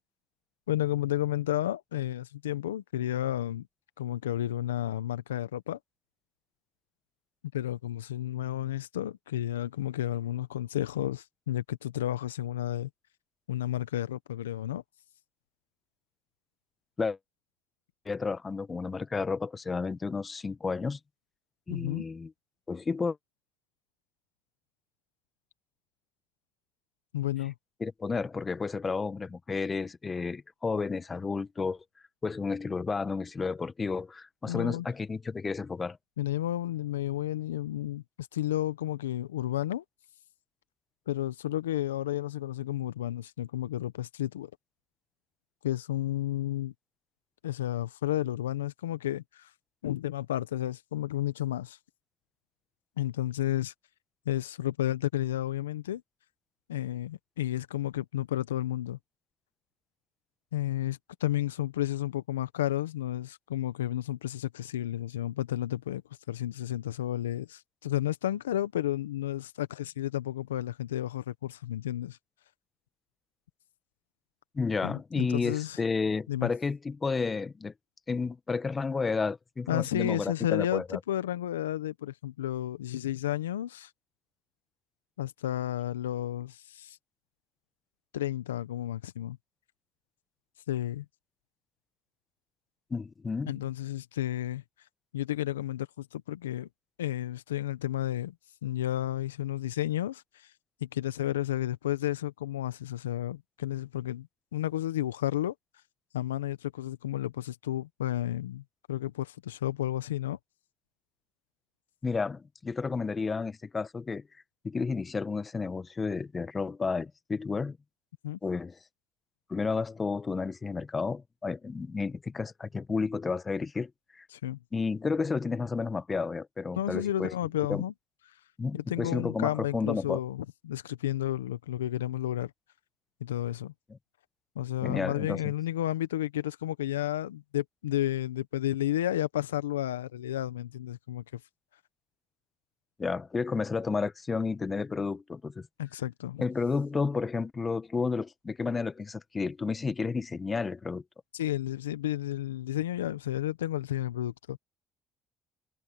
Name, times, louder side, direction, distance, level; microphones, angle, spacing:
voice 1, 0.7-3.7 4.0-5.8 7.5-12.9 13.5-14.8 21.7-22.1 27.1-27.5 34.5-34.8 36.2-38.0 38.3-39.8 41.1-44.5 45.6-46.7 47.4-49.5 49.8-51.8 53.0-53.7 54.2-56.0 56.7-59.0 60.5-66.0 66.3-72.2 74.8-75.8 76.3-76.5 79.7-83.9 85.2-87.0 88.1-89.4 90.7-91.0 93.5-94.6 95.1-96.7 97.0-98.3 98.6-100.5 100.8-105.5 106.1-110.4 118.2-118.4 124.3-124.6 126.7-127.9 128.7-132.5 133.2-133.7 134.5-141.4 145.8-146.4 151.3-154.6, left 13 dB, 90° left, 1.4 m, -32 dB
voice 2, 18.0-21.0 21.7-22.3 22.7-23.2 27.8-31.8 32.2-36.0 74.5-77.7 78.1-81.0 92.9-93.6 112.0-114.2 114.6-117.8 118.4-118.8 119.5-124.2 124.7-127.3 127.7-127.8 128.6-130.2 134.8-135.5 143.0-145.7 146.4-151.0, left 4 dB, 35° left, 1.6 m, -31 dB
hypercardioid pair, 50°, 0 cm